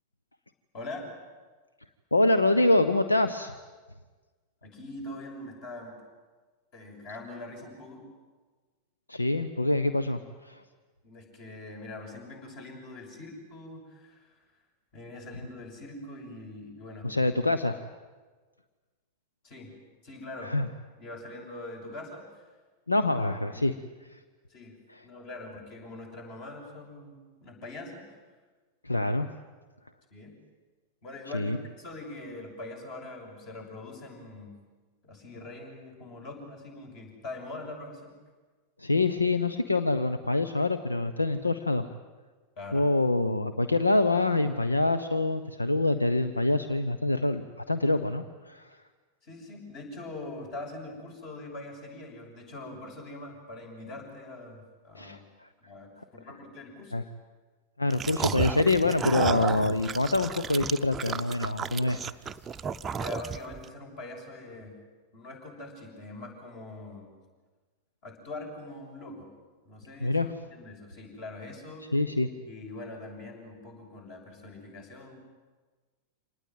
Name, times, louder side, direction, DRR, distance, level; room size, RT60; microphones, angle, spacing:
voice 1, 0.7-1.1 4.6-6.0 6.7-8.0 11.0-14.4 14.9-17.2 19.4-19.7 20.0-20.5 21.0-22.5 23.5-23.7 24.5-24.8 25.0-28.2 30.1-30.4 31.0-34.5 35.0-38.1 42.6-42.9 49.2-55.2 55.6-57.0 63.0-64.7 65.1-67.1 68.0-69.3 69.6-70.2 70.5-72.0 72.4-75.2, left 2 dB, 45° left, 2 dB, 6.7 m, -43 dB
voice 2, 2.1-3.5 9.1-10.6 17.0-17.8 20.4-20.7 22.9-23.8 24.1-24.2 24.9-25.0 28.8-29.3 31.3-31.6 38.8-41.9 42.7-48.8 54.9-55.5 56.9-57.0 57.8-62.0 70.0-70.3 71.9-72.3, left 2 dB, 80° left, 11 dB, 0.8 m, -25 dB
sound 1, 57.9-63.6, right 6 dB, 20° right, 0.7 m, -33 dB
26.0 x 19.5 x 9.3 m, 1.4 s
figure-of-eight pair, 90°, 0 cm